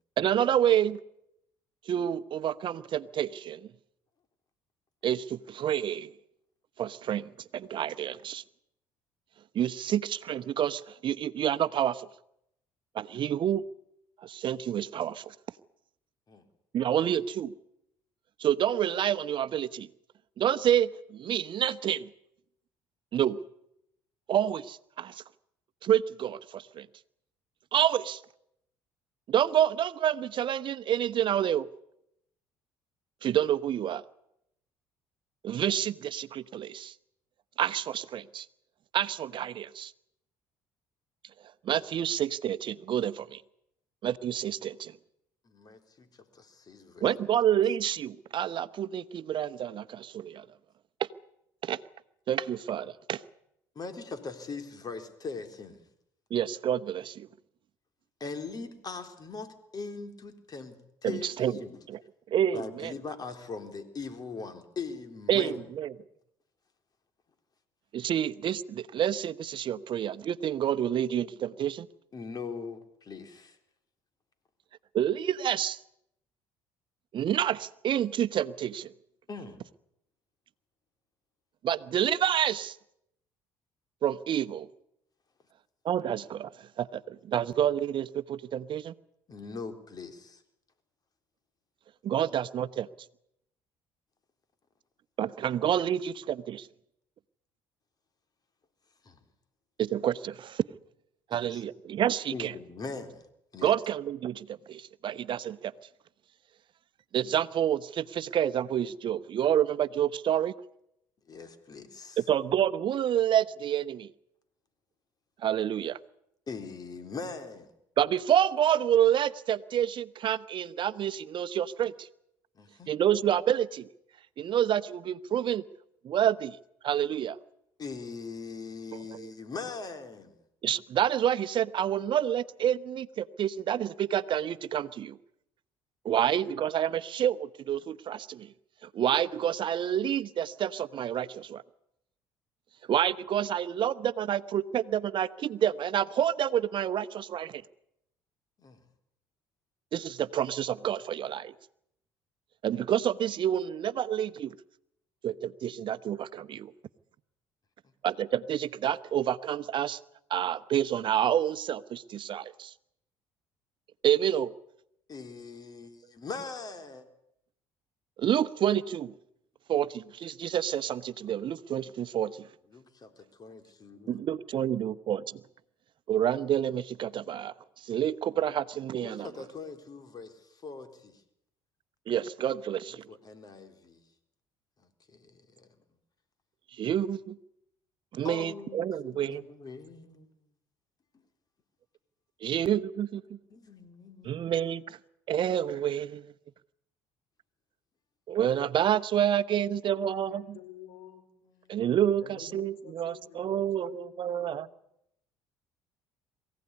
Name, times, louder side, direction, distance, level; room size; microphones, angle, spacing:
voice 1, 0.2-1.0 1.9-3.7 5.0-6.1 6.8-8.4 9.5-12.1 12.9-13.6 14.2-15.3 16.7-17.5 18.4-19.9 20.4-22.1 23.1-23.4 24.3-25.2 25.8-26.9 27.7-28.2 29.3-31.7 33.2-34.0 35.4-36.9 37.6-38.5 38.9-39.9 41.6-43.4 44.0-44.9 47.0-50.4 51.0-51.1 51.6-51.8 52.3-53.2 56.3-57.3 61.0-61.6 61.9-62.0 62.3-62.9 65.3-65.9 67.9-71.9 74.9-75.8 77.1-78.9 81.6-82.8 84.0-84.7 85.8-88.9 92.0-92.9 95.2-96.7 99.8-100.7 101.3-102.5 103.6-105.7 107.1-110.5 112.2-114.1 115.4-116.0 118.0-122.1 122.9-123.9 124.4-125.6 126.0-126.6 126.8-127.4 129.1-129.3 130.6-135.2 136.0-138.5 138.9-141.6 142.9-147.6 149.9-151.5 152.6-154.5 155.2-156.7 158.0-160.0 160.3-162.7 164.0-164.5 168.2-169.1 169.7-172.5 174.1-175.4 176.1-177.5 177.8-179.3 182.1-183.1 186.8-187.4 188.1-189.4 192.4-193.4 194.2-195.0 195.3-196.2 198.3-200.4 201.7-204.7, right 10 dB, 55° right, 1.0 m, -28 dB
voice 2, 45.4-46.1 46.3-47.1 53.8-55.8 58.2-61.8 62.5-65.6 72.1-73.6 79.3-79.6 89.3-90.4 99.0-99.2 101.3-101.6 102.3-103.3 103.5-103.8 111.3-112.2 116.5-117.7 122.6-122.9 127.8-130.4 148.6-148.8 165.1-167.0 172.7-174.2 179.0-181.2 183.1-184.0 185.1-185.7 188.2-188.8 189.1-190.3 192.5-192.6 193.5-194.5 201.5-201.8, left 4 dB, 40° left, 3.7 m, -41 dB
voice 3, 199.7-201.3 202.2-204.7, left 11 dB, 75° left, 4.8 m, -49 dB
22.5 x 16.5 x 9.7 m
supercardioid pair, 70°, 10 cm